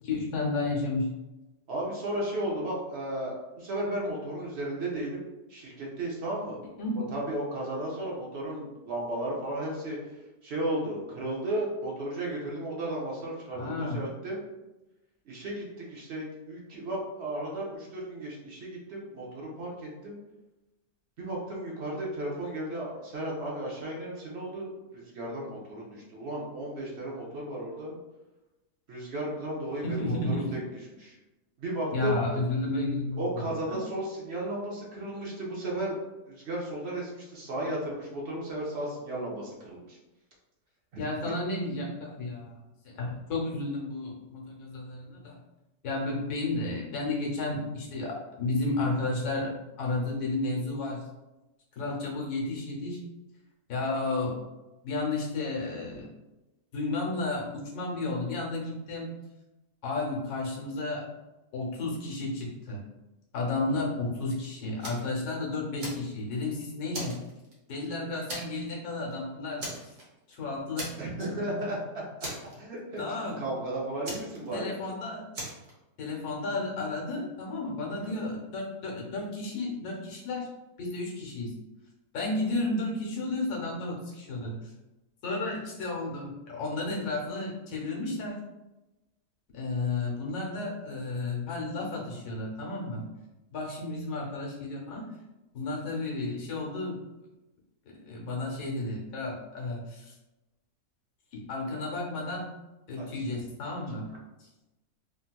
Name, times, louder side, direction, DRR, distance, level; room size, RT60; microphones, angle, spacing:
voice 1, 0.0-1.1 6.8-7.0 13.5-14.1 29.8-30.5 31.9-33.8 41.0-42.6 42.8-45.4 45.8-51.1 51.7-53.0 53.7-54.4 54.8-56.1 56.7-59.1 59.8-61.1 61.5-62.8 63.3-67.2 67.7-69.9 70.3-71.1 73.0-73.4 74.5-75.3 76.0-80.5 80.8-81.5 82.1-84.7 85.2-88.4 89.5-93.1 93.5-95.1 95.5-97.0 98.0-100.1 101.3-102.5 102.9-104.1 104.4-104.5, left 2 dB, 75° left, -2 dB, 1.3 m, -32 dB
voice 2, 1.7-6.6 7.1-10.2 10.4-14.4 15.2-20.2 21.2-28.0 28.9-30.2 30.5-30.6 30.9-31.2 31.6-32.2 33.2-36.0 36.3-40.0 40.9-41.0 71.0-72.1 72.6-74.7 78.0-78.2 103.0-103.1, right 1 dB, 50° right, -3 dB, 0.9 m, -34 dB
Fire, 64.8-65.1 65.5-66.5 66.9-67.9 68.3-68.7 69.0-69.1 69.6-70.3 70.8-71.3 71.6-71.7 72.2-73.0 74.0-74.9 75.3-75.7, right 1 dB, 70° right, 1.6 m, -39 dB
3.5 x 2.7 x 2.2 m, 1.0 s
omnidirectional pair, 1.7 m